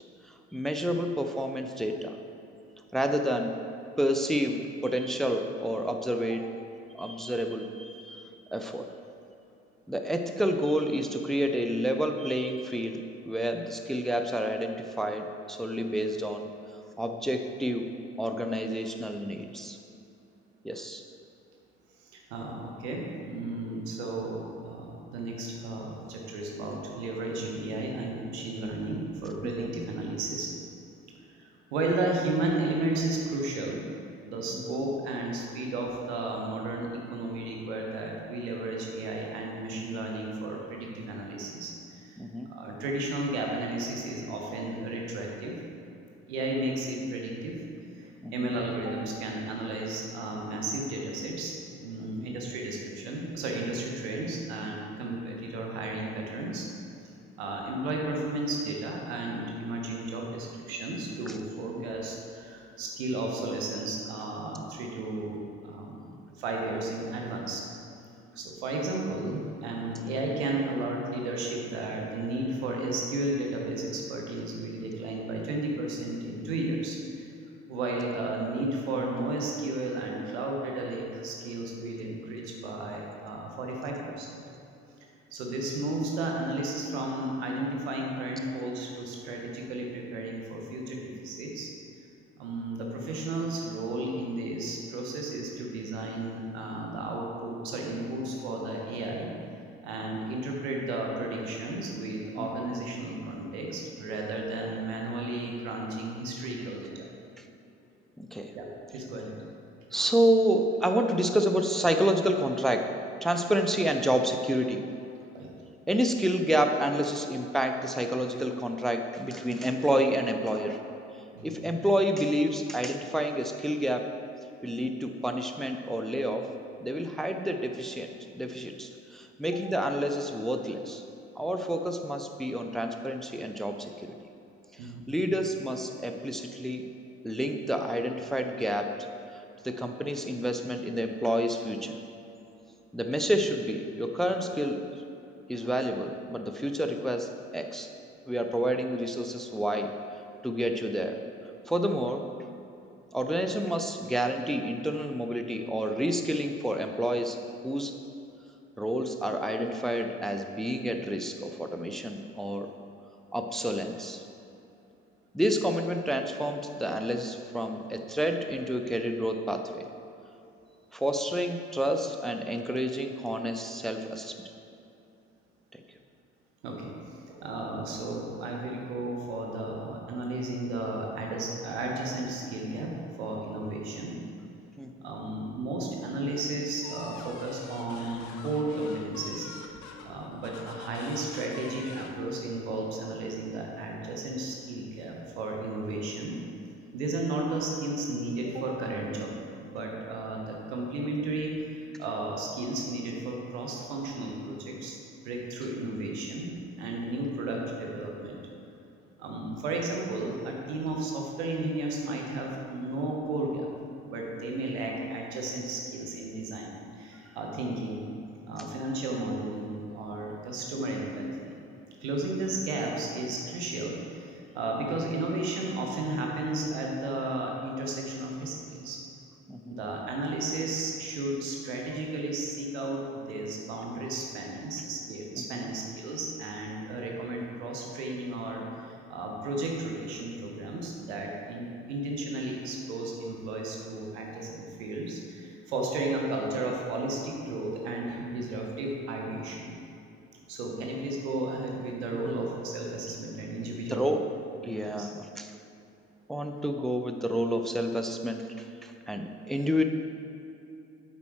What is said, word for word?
measurable performance data rather than perceived potential or observed, observable effort. The ethical goal is to create a level playing field where the skill gaps are identified solely based on objective organizational needs. Yes. Mhm. Mhm. M L algorithms can analyze uh, massive data sets, mm, industry description, sorry, industry trends, and competitor hiring patterns, uh, employee performance data, and emerging job descriptions to forecast skill obsolescence uh, three to um, five years in advance. So, for example, an A I can alert leadership that the need for S Q L database expertise will decline by twenty percent in two years, while the need for NoSQL and cloud data lake skills will increase by uh, forty-five percent. So this moves the analysis from identifying current holes to strategically preparing for future deficits. Um, the professional's role in this process is to design uh, the output, sorry, inputs for the A I and interpret the predictions with organizational context rather than manually crunching historical data. Okay. Yeah, please go ahead. So I want to discuss about psychological contract, transparency, and job security. Any skill gap analysis impact the psychological contract between employee and employer. If employee believes identifying a skill gap will lead to punishment or layoff, they will hide their deficiencies, deficits, making the analysis worthless. Our focus must be on transparency and job security. Mhm. Leaders must explicitly link the identified gaps to the company's investment in the employee's future. The message should be your current skill is valuable, but the future requires X. We are providing resources Y to get you there. Furthermore, organization must guarantee internal mobility or reskilling for employees whose roles are identified as being at risk of automation or obsolescence. This commitment transforms the analysis from a threat into a career growth pathway, fostering trust and encouraging honest self assessment. Thank you. Okay. Uh, so I will go for the analyzing the adjacent adjacent skill gap for innovation. Hmm. Um, most analysis uh, focus on core competencies, uh, but a highly strategic approach involves analyzing the adjacent skill gap for innovation. These are not the skills needed for current job, but uh, the complementary uh, skills needed for cross-functional projects, breakthrough innovation, and new product development. Um, for example, a team of software engineers might have no core gap, but they may lack adjacent skills in design, uh, thinking, uh, financial modeling, or customer empathy. Closing these gaps is crucial uh, because innovation often happens at the intersection of disciplines. Mhm. The analysis should strategically seek out these boundary spanning, skill, Mhm. spanning skills and uh, recommend cross training or uh, project rotation programs that in, intentionally expose employees to adjacent fields, fostering a culture of holistic growth and disruptive ideation. So, can you please go ahead with the role of self assessment and The individual role, yeah, awareness? want to go with the role of self assessment and individual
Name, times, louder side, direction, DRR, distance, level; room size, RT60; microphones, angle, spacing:
voice 1, 0.5-2.2 2.9-3.5 4.0-6.4 6.9-8.9 9.9-16.5 17.0-17.9 18.2-19.8 20.6-21.0 29.6-29.8 34.5-34.8 42.2-42.5 48.2-48.5 52.0-52.3 61.3-61.4 61.7-61.8 102.4-102.5 107.4-107.5 108.2-108.5 109.9-112.9 113.2-114.8 115.9-120.8 121.4-124.1 124.6-126.5 126.8-131.0 131.4-134.1 134.7-136.9 137.2-138.9 139.6-142.0 142.9-144.8 145.5-147.9 148.3-149.9 150.4-151.2 151.7-152.2 153.1-157.4 157.6-157.9 158.8-162.7 163.3-164.2 165.3-169.8 170.9-174.4 175.7-175.8 184.8-184.9 229.5-229.8 235.3-235.7 252.1-252.4 253.9-254.2 254.6-255.5 256.3-259.8, equal, ahead, 5 dB, 0.6 m, -29 dB
voice 2, 22.0-30.5 31.3-33.8 34.3-42.2 42.5-45.6 46.3-47.6 47.9-56.7 57.4-65.4 65.6-67.6 68.4-77.3 77.7-84.4 85.3-91.7 92.4-99.3 99.8-107.1 108.5-109.4 115.3-115.5 120.5-120.6 121.3-121.6 129.4-129.6 134.8-135.0 176.6-182.9 183.2-184.1 185.0-189.8 190.0-196.4 196.9-199.3 199.6-205.0 205.2-208.4 209.2-213.7 214.0-218.1 218.5-221.6 222.0-229.0 229.7-249.7 250.5-254.1 254.6-255.1, right 2 dB, 75° right, 0 dB, 1.2 m, -33 dB
sound 1, 186.8-192.2, left 5 dB, 60° left, 0.8 m, -45 dB
8.7 x 8.2 x 3.2 m, 2.8 s
figure-of-eight pair, 45°, 33 cm